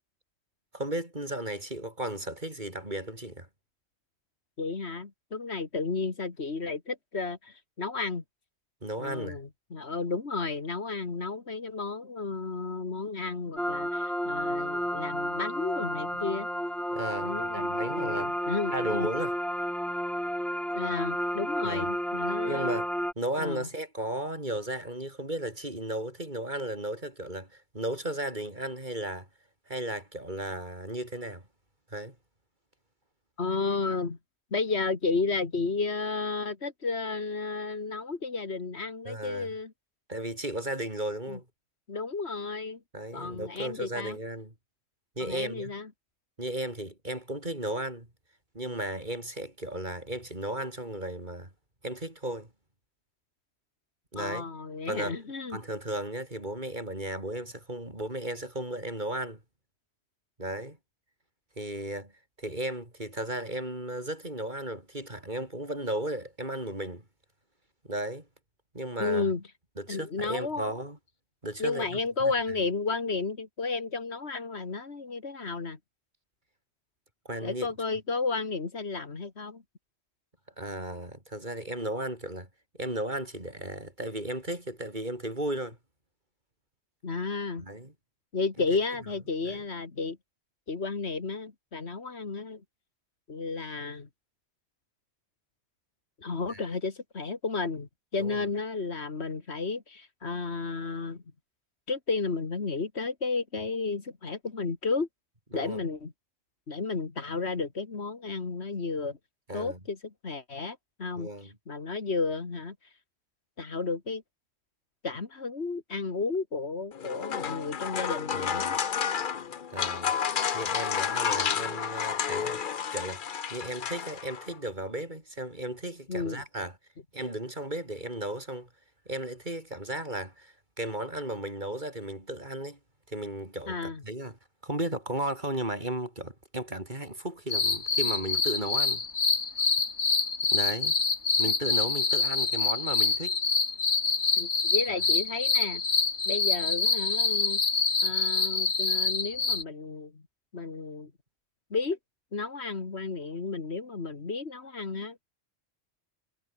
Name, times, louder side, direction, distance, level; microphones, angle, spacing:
voice 1, 0.7-3.5 8.8-9.4 16.9-18.3 18.7-19.3 21.6-21.9 22.5-22.9 23.2-29.3 29.7-31.4 31.9-32.2 39.0-39.5 40.1-41.4 42.9-44.5 45.2-45.7 46.4-48.1 48.5-51.5 51.8-52.5 54.1-54.5 54.9-55.2 55.5-59.4 60.4-60.8 61.6-62.1 62.4-67.0 67.8-68.3 68.7-69.3 69.8-71.0 71.4-72.3 77.3-77.7 80.6-82.5 82.7-85.8 87.6-87.9 88.7-88.8 89.4-89.6 96.5-96.6 98.2-98.4 105.5-105.8 109.5-109.8 111.2-111.6 118.3-118.7 119.7-120.1 120.5-122.6 122.9-123.2 123.5-126.7 127.1-128.7 129.1-132.8 133.1-134.4 134.6-139.0 140.5-141.0 141.4-143.4 148.1-148.2, right 1 dB, 45° right, 5.7 m, -35 dB
voice 2, 4.6-8.2 9.0-16.5 17.2-19.1 20.7-22.7 23.4-23.7 33.4-34.2 34.5-39.7 41.3-41.4 41.9-42.8 43.1-44.2 45.2-45.9 54.2-55.6 69.0-69.4 69.9-70.7 71.6-75.8 77.4-79.6 87.0-87.7 88.3-90.2 90.7-92.6 93.3-94.1 96.2-101.2 101.9-105.1 105.5-106.1 106.7-109.2 109.5-111.3 111.7-112.8 113.6-114.2 115.0-118.8 126.1-126.4 133.7-134.0 144.4-145.8 146.3-147.6 148.0-150.2 150.5-151.1 151.7-152.0 152.3-155.2, left 4 dB, 70° left, 2.4 m, -32 dB
sound 1, 13.6-23.1, equal, ahead, 1.2 m, -31 dB
Water Into Pail, 116.9-124.5, left 7 dB, 50° left, 1.0 m, -31 dB
Crickets At Night - Clean sound, 137.5-149.6, left 4 dB, 90° left, 2.4 m, -26 dB
omnidirectional pair, 1.1 m